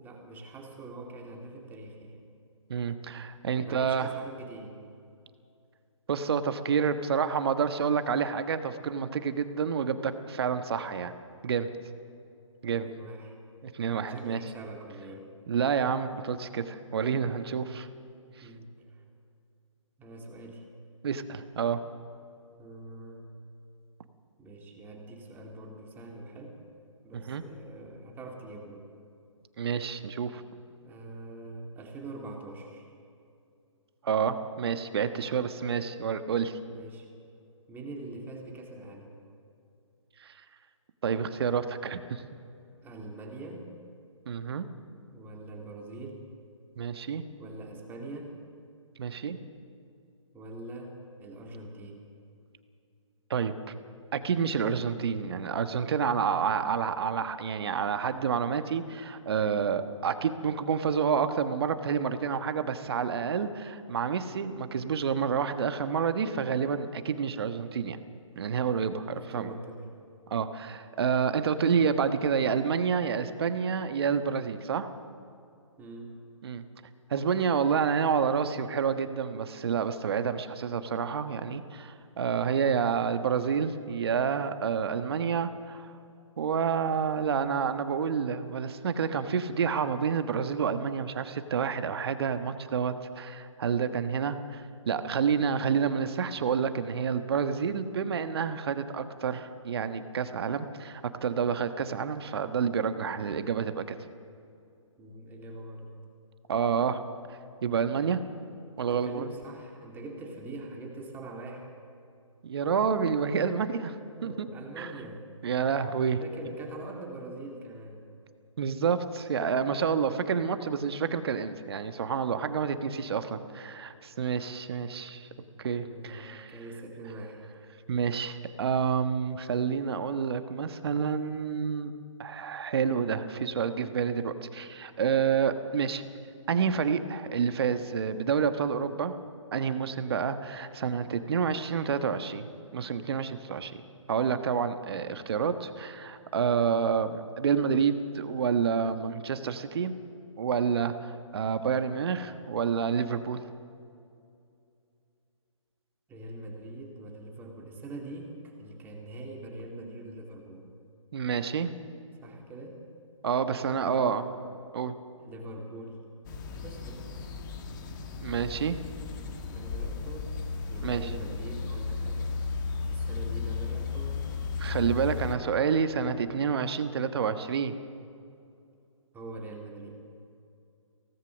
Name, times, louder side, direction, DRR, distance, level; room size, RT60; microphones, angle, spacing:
voice 1, 0.0-2.2 3.6-4.8 12.6-13.4 14.1-15.3 18.4-19.0 20.0-20.6 22.6-23.3 24.4-26.5 27.0-28.9 30.7-32.9 36.7-37.1 37.7-39.1 42.8-43.7 45.1-46.3 47.4-48.3 50.3-52.0 69.1-69.8 75.8-76.2 86.1-86.2 105.0-105.9 108.8-111.7 113.9-115.2 116.2-118.0 122.2-122.5 125.4-127.4 156.1-160.7 162.2-162.8 163.8-164.4 165.2-166.0 166.5-167.1 169.2-170.4 170.7-172.3 172.8-174.2 179.1-180.0, right 2 dB, 10° right, 1 dB, 2.5 m, -43 dB
voice 2, 2.7-4.1 6.1-11.1 11.4-11.7 12.6-12.9 13.6-14.4 15.5-17.9 18.4-18.5 21.0-21.8 27.1-27.4 29.6-30.4 34.0-36.6 40.2-40.3 41.0-42.2 44.3-44.7 46.8-47.2 49.0-49.4 53.3-53.5 54.1-68.0 68.3-69.5 70.3-74.9 76.4-76.6 77.1-85.9 86.4-103.9 106.5-107.0 107.6-108.2 108.8-109.3 112.4-113.9 114.2-114.5 114.8-114.9 115.4-116.2 118.6-125.3 125.6-126.4 127.9-131.9 132.2-136.0 136.5-139.2 139.5-142.5 142.7-143.8 144.1-149.9 150.4-153.4 161.1-161.7 163.2-164.2 164.7-164.9 168.2-168.8 170.8-171.1 174.6-177.7, right 6 dB, 50° right, 10 dB, 1.3 m, -29 dB
sound 1, 166.2-175.4, left 5 dB, 35° left, 1.8 m, -34 dB
23.5 x 17.5 x 6.4 m, 2.5 s
figure-of-eight pair, 140°, 17 cm